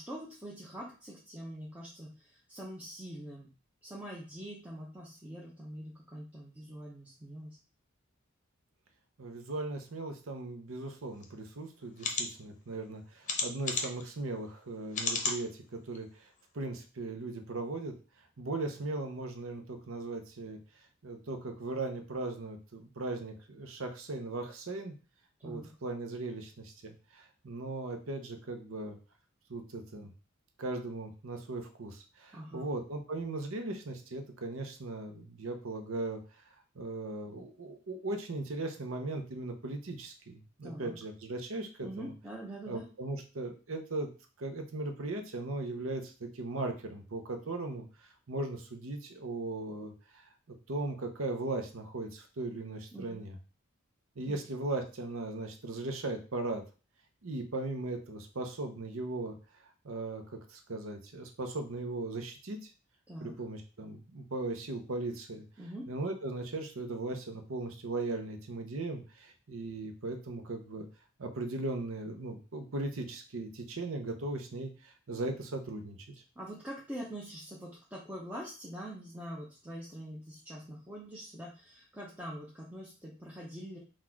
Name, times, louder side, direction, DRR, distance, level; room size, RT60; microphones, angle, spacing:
voice 1, 0.0-3.5 3.8-7.6 25.4-25.7 32.3-32.7 40.6-41.0 41.8-42.8 52.9-53.2 54.3-54.4 63.1-63.3 65.6-65.9 76.4-83.8, equal, 5° right, -5 dB, 0.8 m, -44 dB
voice 2, 9.2-16.3 16.5-17.9 18.4-20.6 21.0-24.9 25.4-29.0 29.5-30.1 30.6-36.2 36.7-42.1 42.7-44.1 44.4-50.3 50.7-53.4 54.2-56.6 57.2-59.4 59.8-60.2 60.5-62.7 63.2-65.5 65.9-70.9 71.2-76.0, right 2 dB, 70° right, 5 dB, 0.8 m, -38 dB
sound 1, 11.2-11.3 12.0-12.3 13.3-14.0 14.9-15.4 16.0-16.1 16.4-16.5, left 4 dB, 35° left, 0.8 m, -32 dB
4.1 x 2.4 x 4.5 m, 0.35 s
head